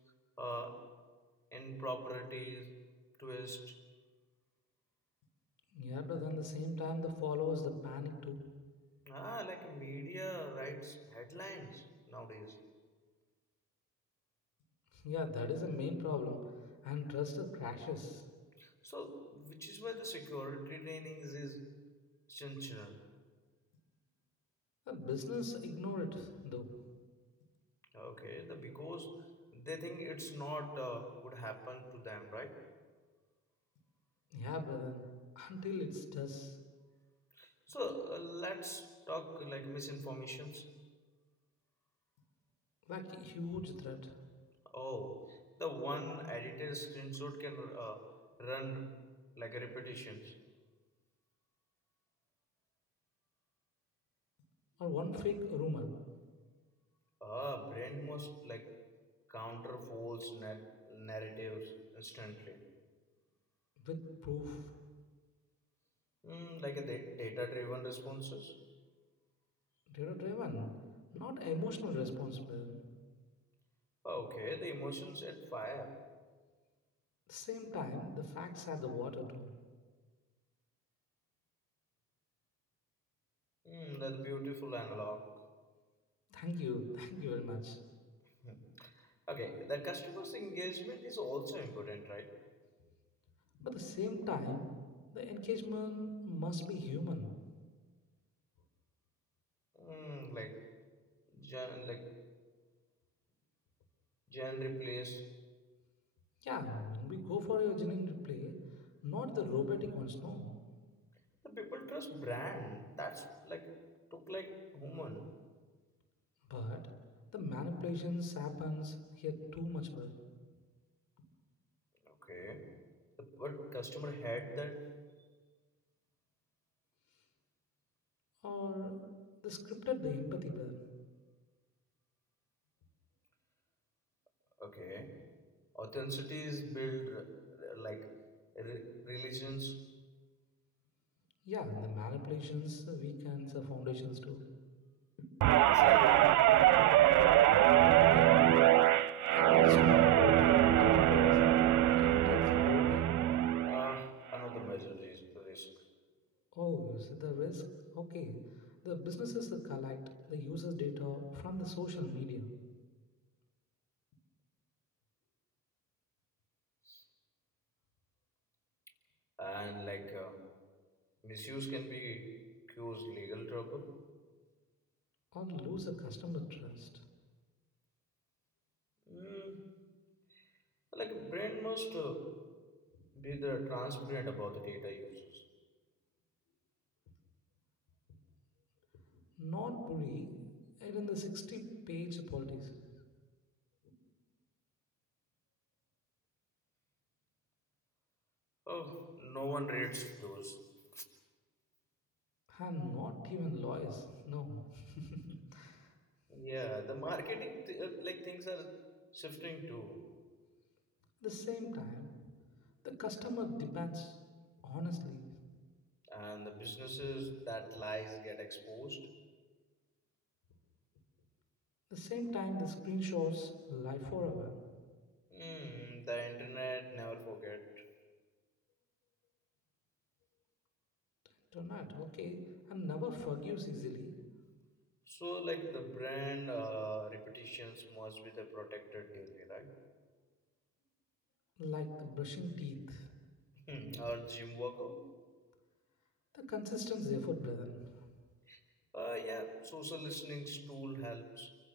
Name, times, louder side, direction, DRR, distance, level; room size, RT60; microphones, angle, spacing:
voice 1, 0.4-0.8 1.5-2.8 3.2-3.8 9.1-12.6 18.6-21.7 22.3-23.0 27.9-29.3 29.5-32.6 37.3-40.7 44.7-48.0 48.4-49.0 49.4-50.4 57.2-58.7 59.3-62.6 66.2-68.6 74.0-76.0 83.6-85.3 88.4-92.3 99.7-100.6 101.3-102.1 104.3-105.3 111.4-113.7 114.1-115.3 122.0-122.7 123.2-124.9 125.2-125.3 134.6-135.2 135.7-138.1 138.5-139.9 145.5-146.5 153.7-155.8 166.8-167.1 169.4-170.4 171.2-172.3 172.7-173.9 179.1-179.7 180.3-180.5 180.9-182.3 183.1-185.5 198.7-200.6 200.9-201.1 206.3-208.8 209.1-210.0 216.1-219.1 225.3-227.9 235.1-239.7 243.7-245.0 248.5-248.6 248.9-251.6, equal, 10° left, 7 dB, 5.4 m, -43 dB
voice 2, 5.7-8.4 14.9-16.4 16.8-18.2 24.9-26.7 34.3-35.0 35.4-36.6 42.9-44.1 54.8-55.9 63.9-64.7 69.9-70.7 71.1-72.8 77.3-79.5 86.3-87.8 93.6-94.6 95.1-97.3 106.4-108.5 109.0-110.6 116.5-116.8 117.3-120.1 128.4-129.1 129.4-130.8 141.4-144.4 148.0-148.4 149.4-151.5 152.0-153.0 156.5-157.6 157.9-158.4 158.8-160.0 160.3-162.5 175.3-176.9 189.4-190.4 190.8-192.7 202.5-205.2 205.5-205.9 211.2-212.1 212.8-214.2 214.6-215.2 221.9-224.6 231.5-232.4 232.7-234.2 241.6-243.1 246.3-247.8, left 4 dB, 80° left, 9 dB, 4.2 m, -39 dB
Guitar, 145.4-154.0 154.4-154.7, right 14 dB, 80° right, 0.8 m, -25 dB
30.0 x 25.0 x 6.6 m, 1.4 s
cardioid pair, 90°, 30 cm